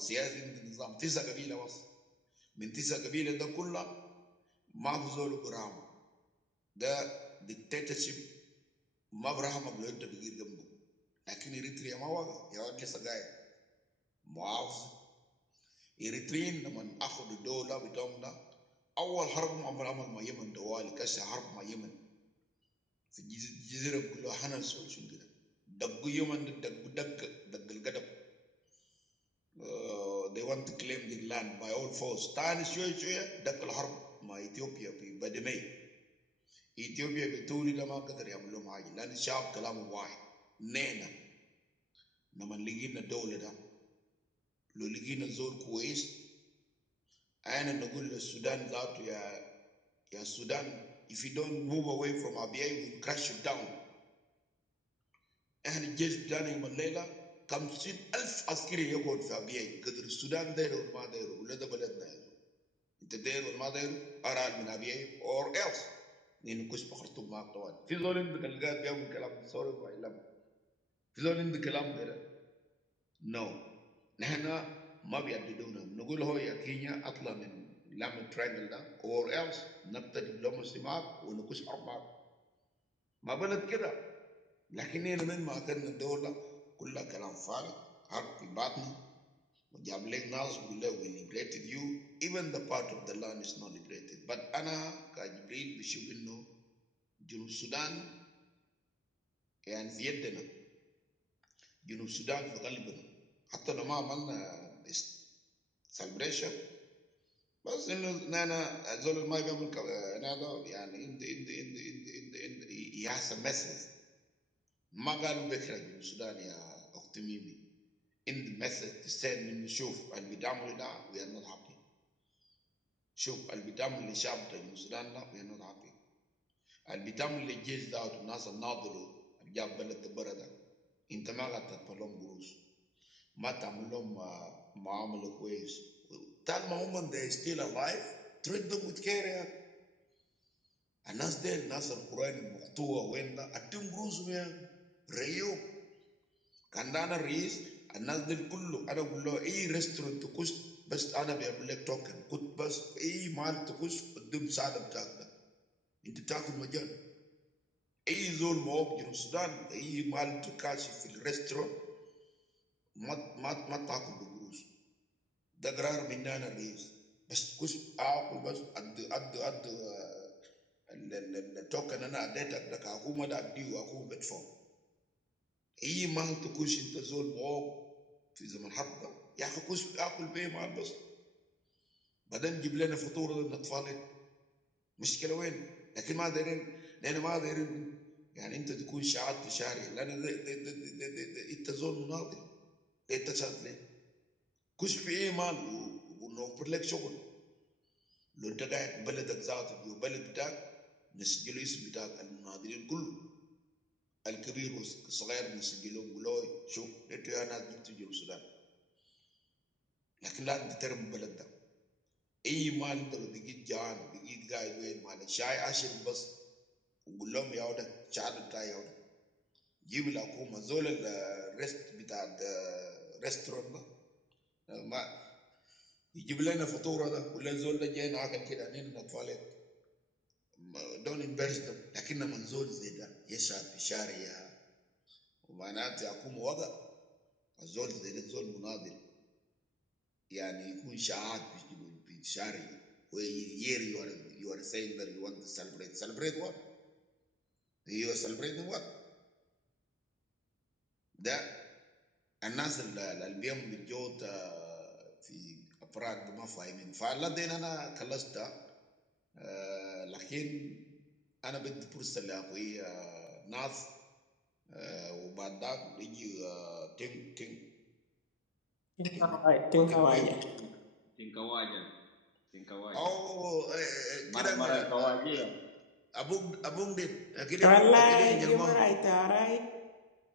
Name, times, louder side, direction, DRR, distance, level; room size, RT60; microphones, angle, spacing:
voice 1, 0.0-1.8 2.5-3.9 4.7-5.8 6.8-7.1 7.4-8.2 9.1-10.6 11.3-13.3 14.3-14.9 16.0-18.4 19.0-21.9 23.1-25.2 25.7-28.0 29.5-35.6 36.5-40.2 40.6-41.1 42.3-43.5 44.7-46.1 47.4-49.4 50.1-50.8 51.1-53.7 55.6-57.1 57.5-62.2 63.0-64.0 64.2-65.9 66.4-70.2 71.2-72.2 73.2-73.5 74.2-74.6 75.0-82.0 83.2-83.9 84.7-86.3 86.8-87.7 88.1-89.0 89.7-91.9 92.2-96.4 97.2-98.1 99.7-100.4 101.8-103.0 103.5-105.0 105.9-106.6 107.6-113.9 114.9-117.5 118.3-121.6 123.2-125.7 126.9-129.1 129.4-130.5 131.1-132.5 133.1-135.8 136.1-138.1 138.4-139.5 141.0-144.7 145.1-145.6 146.7-150.5 150.9-155.3 156.0-156.9 158.1-161.7 162.9-164.6 165.6-166.9 167.3-170.3 170.9-174.4 175.8-177.7 178.4-180.9 182.3-184.0 185.0-185.6 185.9-187.9 188.3-192.4 193.1-193.8 194.8-197.1 198.4-200.5 201.1-203.1 204.2-208.4 210.2-211.4 212.4-216.3 217.1-218.9 219.8-223.8 224.7-225.1 225.7-225.8 226.1-229.4 230.6-234.5 235.1-235.2 235.5-236.7 237.6-238.9 240.3-242.7 243.1-246.5 247.9-248.8 251.2-251.4 252.4-255.6 255.9-258.5 259.3-260.8 261.4-263.9 264.7-267.6 269.1-269.4 269.9-270.3 272.9-275.4 276.1-278.8, equal, ahead, 2 dB, 1.2 m, -40 dB
voice 2, 269.0-270.3 277.6-279.6, left 4 dB, 75° left, 8 dB, 1.0 m, -24 dB
voice 3, 271.2-271.9 272.5-273.0 274.3-275.5, left 2 dB, 20° left, 4 dB, 1.1 m, -35 dB
12.5 x 8.2 x 6.7 m, 1.2 s
head